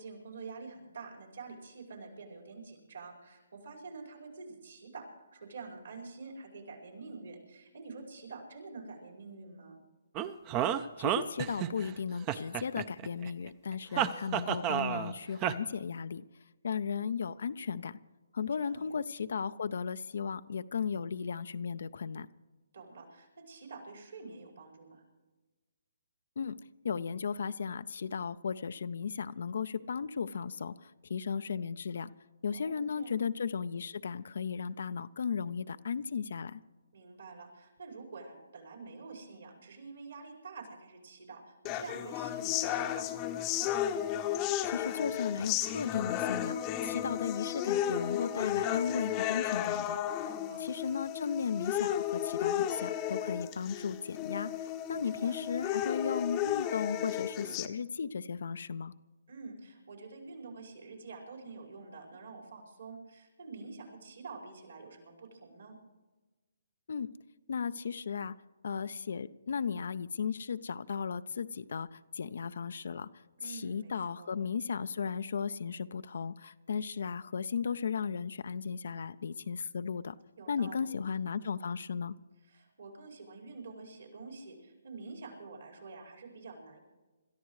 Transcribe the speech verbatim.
最近工作压力很大，那家里气氛呢变得有点紧张。我发现呢，他会自己祈祷，说这样的安心还可以改变命运。哎，你说祈祷真的能改变命运吗？嗯，哈其实哈，祈祷不一定能直接的改变命运，但是啊，它能够帮忙去缓解压力，让人有安全感。很多人通过祈祷获得了希望，也更有力量去面对困难。懂了，那祈祷对睡眠有帮助吗？嗯，有研究发现啊，祈祷或者是冥想能够去帮助放松，提升睡眠质量。有些人哦，呢，这样。觉得这种仪式感可以让大脑更容易的安静下来。明白了。那如果呀，本来没有信仰，只是因为压力大才开始祈祷，那这样会影响 Everyone 睡眠吗？sighs when the sun don't 其实就 shine. 算没 I 有 see 特 the 定的信仰，祈祷的仪式感也能够 but 带来安慰 nothing 和安全感。其实呢，正念冥想和祈祷很像，都可以帮助减压。那你平时还会用运动或者是写日记这些方式吗？嗯，我觉得运动和写日记啊都挺有用的，能让我放松。那冥想和祈祷比起来有什么不同呢？嗯，那其实啊，呃，写，那你啊已经是找到了自己的减压方式了。嗯，祈祷和没错。冥想虽然说形式不同，但是啊，核心都是让人去安静下来、理清思路的。那你更喜有道理。欢哪种方式呢？我更喜欢运动和写东西，那冥想对我来说呀还是比较难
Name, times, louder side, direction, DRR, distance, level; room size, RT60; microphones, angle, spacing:
voice 1, 0.0-9.8 18.4-18.9 22.7-25.0 32.5-33.2 36.9-43.5 50.2-50.6 54.9-55.5 59.3-65.8 73.4-74.4 80.4-81.0 82.4-86.8, right 4 dB, 70° right, -1 dB, 5.1 m, -47 dB
sound 1, 10.2-11.9 12.3-13.3 14.0-15.1 15.4-15.5, right 11 dB, 25° right, 0.6 m, -31 dB
voice 2, 11.0-16.2 16.6-18.0 18.3-22.3 26.4-26.6 26.8-32.1 32.4-36.6 44.7-50.0 50.6-54.5 54.9-58.9 66.9-67.1 67.5-68.3 68.6-73.1 73.4-80.1 80.5-82.2, left 6 dB, 65° left, 14 dB, 0.5 m, -35 dB
sound 2, 41.7-57.7, left 11 dB, 25° left, 0.8 m, -33 dB
27.0 x 13.5 x 3.2 m, 1.2 s
figure-of-eight pair, 140°, 0 cm